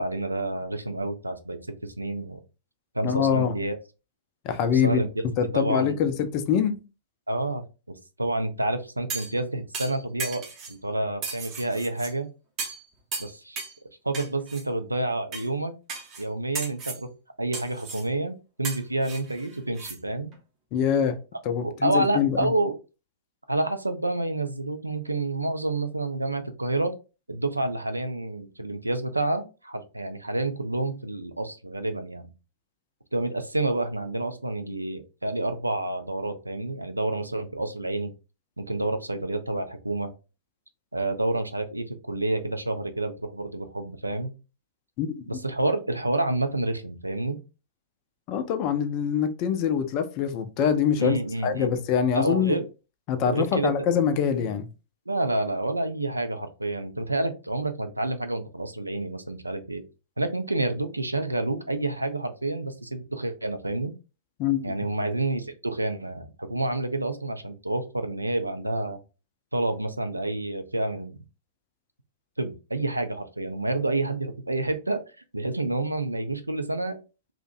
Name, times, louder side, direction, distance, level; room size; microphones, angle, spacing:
voice 1, 0.0-2.4 2.9-3.8 4.7-5.1 5.4-6.1 7.3-12.3 13.2-13.6 14.0-15.7 16.2-17.1 17.4-20.3 21.6-22.8 23.5-26.9 27.3-32.3 33.1-38.1 38.6-40.1 40.9-44.3 45.3-47.4 51.0-51.7 52.1-52.6 53.2-53.7 55.1-59.8 60.2-63.9 64.6-69.0 69.5-71.2 72.4-75.0 75.3-77.0, right 2 dB, 85° right, 0.3 m, -29 dB
voice 2, 3.0-3.5 4.4-5.0 5.4-6.8 20.7-21.2 21.4-22.5 45.0-45.2 48.3-52.6 53.1-54.7 64.4-64.7, left 8 dB, 40° left, 0.4 m, -24 dB
sound 1, 9.1-9.4 9.7-10.8 11.2-12.1 12.6-12.8 13.1-13.8 14.1-14.6 15.3-15.5 15.9-16.2 16.5-17.0 17.5-18.1 18.6-20.0 20.3-20.4, right 5 dB, 30° right, 0.7 m, -35 dB
2.5 x 2.1 x 2.4 m
figure-of-eight pair, 100°, 0 cm